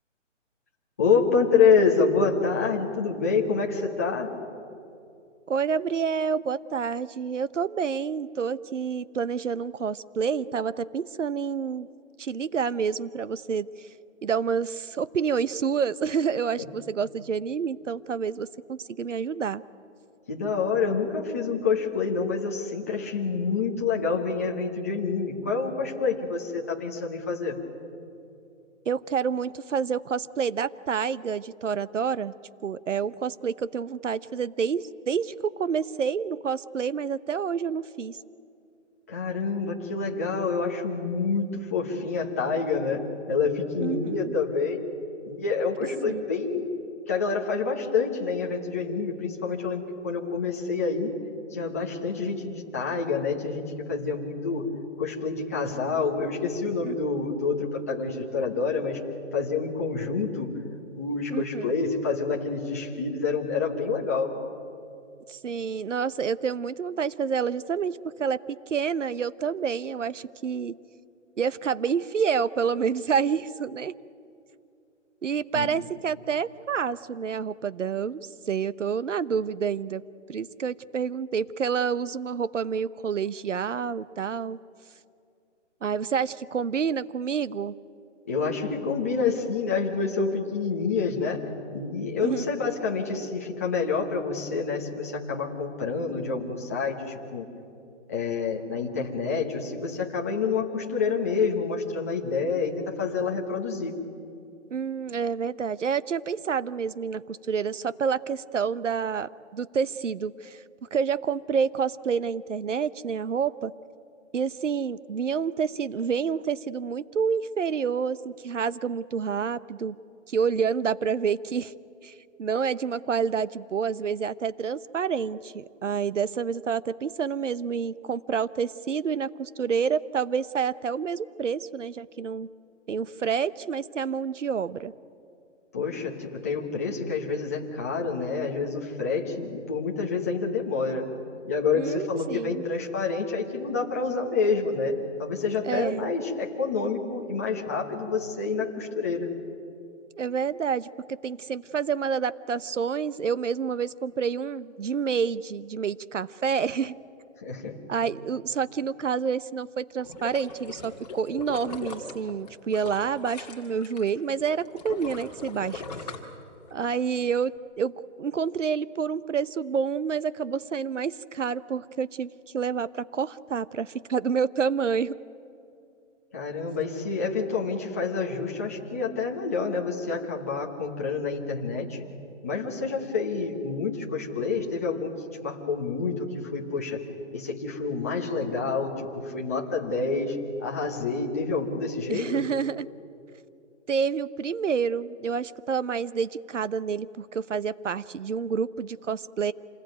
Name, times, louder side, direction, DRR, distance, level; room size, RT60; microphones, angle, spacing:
voice 1, 1.0-4.3 16.6-16.7 20.3-27.6 39.1-44.8 45.3-46.7 47.1-51.1 51.5-54.7 55.0-59.0 59.3-60.5 60.9-64.4 75.5-75.7 88.2-91.5 91.7-97.5 98.1-103.9 135.7-141.1 141.4-149.3 157.4-157.8 176.3-182.0 182.4-185.1 185.4-187.0 187.3-192.4, left 5 dB, 10° left, -1 dB, 1.0 m, -27 dB
voice 2, 5.5-11.9 12.2-13.9 14.2-19.6 28.9-32.3 32.6-38.2 43.8-44.3 46.0-46.2 56.8-56.9 61.3-61.7 65.3-68.4 68.7-70.8 71.4-74.0 75.2-80.0 80.3-84.6 85.8-87.7 92.2-92.5 104.7-110.6 110.9-113.7 114.3-120.0 120.3-121.7 122.0-122.1 122.4-132.5 132.9-134.9 141.7-142.6 145.6-146.1 150.2-156.9 157.9-165.8 166.7-167.9 168.2-175.1 192.1-192.9 193.9-199.5, right 6 dB, 75° right, 17 dB, 0.9 m, -28 dB
sound 1, 160.0-164.1 164.4-166.9 167.4-167.5, left 4 dB, 35° left, 2.2 m, -40 dB
27.0 x 20.0 x 9.2 m, 2.5 s
hypercardioid pair, 180°, 37 cm